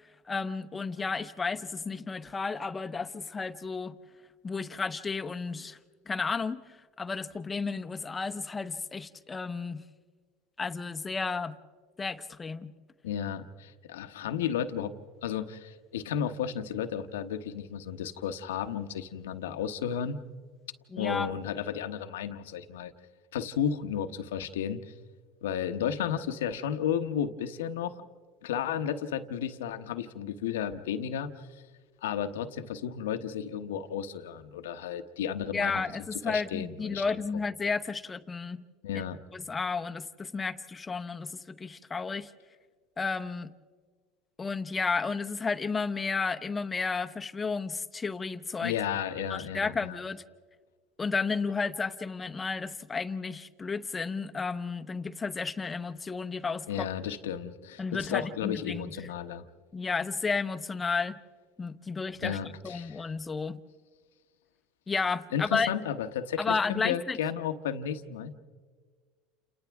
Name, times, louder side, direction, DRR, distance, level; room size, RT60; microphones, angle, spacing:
voice 1, 0.3-3.9 4.4-5.8 6.1-6.6 7.0-9.8 10.6-11.6 12.0-12.7 20.9-21.3 35.5-38.6 39.3-42.3 43.0-43.5 44.4-48.7 49.3-50.2 51.0-56.9 57.8-58.9 59.7-61.2 61.6-62.4 62.6-63.6 64.9-65.7 66.4-67.2, left 4 dB, 20° left, 11 dB, 0.9 m, -32 dB
voice 2, 13.0-14.9 15.2-20.2 21.0-22.9 23.3-24.9 25.4-27.9 28.4-31.5 32.0-35.8 36.1-37.0 38.8-39.2 48.6-50.0 56.7-59.4 62.2-63.0 65.3-68.3, left 8 dB, 90° left, 9 dB, 1.0 m, -33 dB
29.5 x 28.0 x 3.5 m, 1.5 s
supercardioid pair, 100°, 0 cm